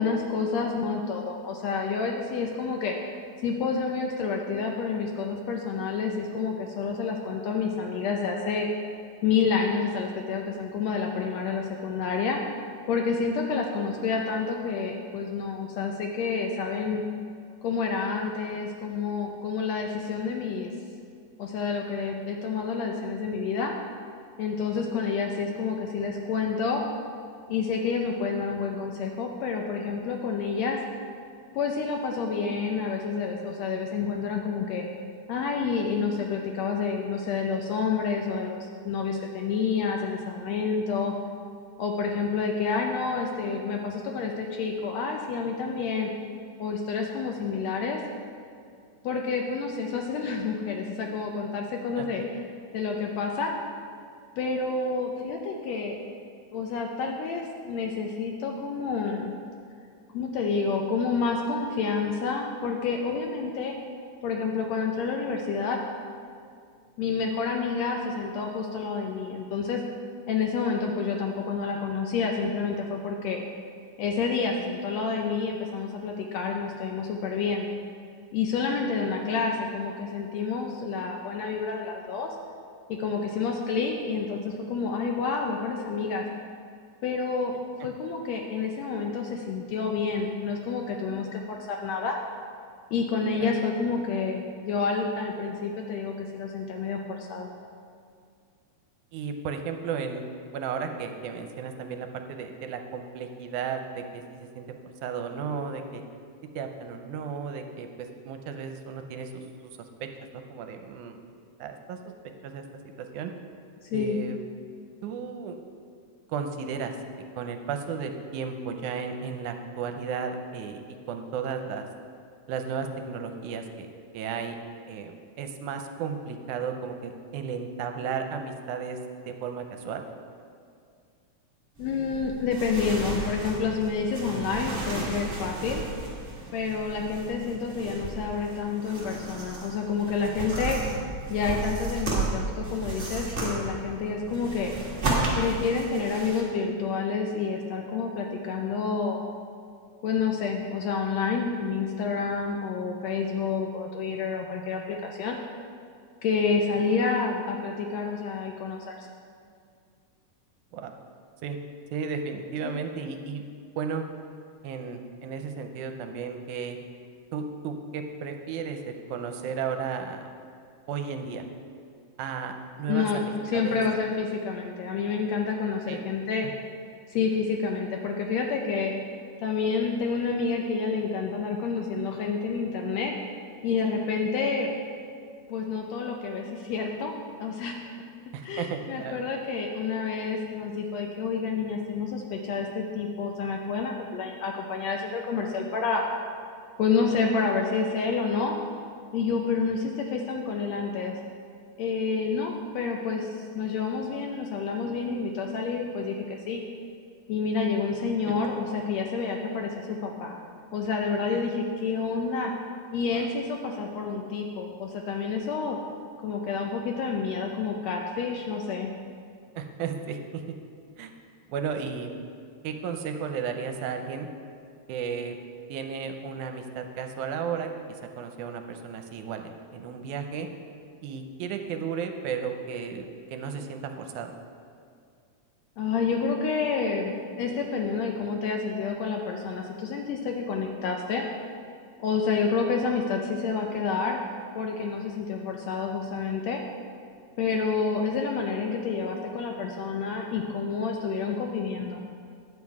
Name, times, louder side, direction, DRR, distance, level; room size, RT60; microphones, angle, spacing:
voice 1, 0.0-3.1 3.4-8.7 9.2-12.4 12.9-17.0 17.6-20.7 21.4-23.7 24.4-26.8 27.5-30.8 31.5-34.9 35.3-41.1 41.8-46.1 46.6-48.0 49.0-52.2 52.7-53.6 54.4-56.0 56.5-59.3 60.1-63.8 64.2-65.8 67.0-69.8 70.3-73.4 74.0-77.7 78.3-82.4 82.9-86.2 87.0-87.5 87.8-92.2 92.9-97.5 113.9-114.2 131.8-135.8 136.5-140.8 141.3-144.7 145.4-149.2 150.0-155.4 156.2-159.1 162.6-162.8 172.9-176.5 177.1-178.9 179.4-183.1 183.6-184.7 185.5-187.8 188.4-196.0 196.8-198.6 199.1-201.2 201.8-206.6 207.3-210.4 210.7-212.5 212.9-215.8 216.2-218.9 235.8-241.3 242.0-244.2 244.6-246.6 247.4-252.0, left 5 dB, 75° left, 2 dB, 1.6 m, -29 dB
voice 2, 99.1-100.2 100.5-104.7 105.0-106.0 106.6-109.4 110.0-110.1 110.3-111.2 111.6-112.0 112.4-112.7 113.0-113.3 113.9-114.4 115.0-115.6 116.3-116.9 117.4-121.9 122.5-123.9 124.1-124.6 124.9-129.0 129.3-130.0 160.7-160.9 161.4-161.6 161.9-163.4 163.8-164.1 164.6-166.8 167.3-170.3 170.9-171.5 172.2-173.8 175.9-176.0 176.4-176.5 188.3-189.2 208.3-208.4 211.3-211.5 213.1-213.3 219.6-220.6 221.0-221.1 221.5-222.1 222.6-224.3 224.9-225.4 225.7-230.5 231.0-234.3, right 6 dB, 80° right, 6 dB, 2.0 m, -34 dB
sound 1, 131.8-146.4, right 2 dB, 35° right, 1.3 m, -33 dB
9.5 x 7.3 x 4.7 m, 2.2 s
omnidirectional pair, 3.5 m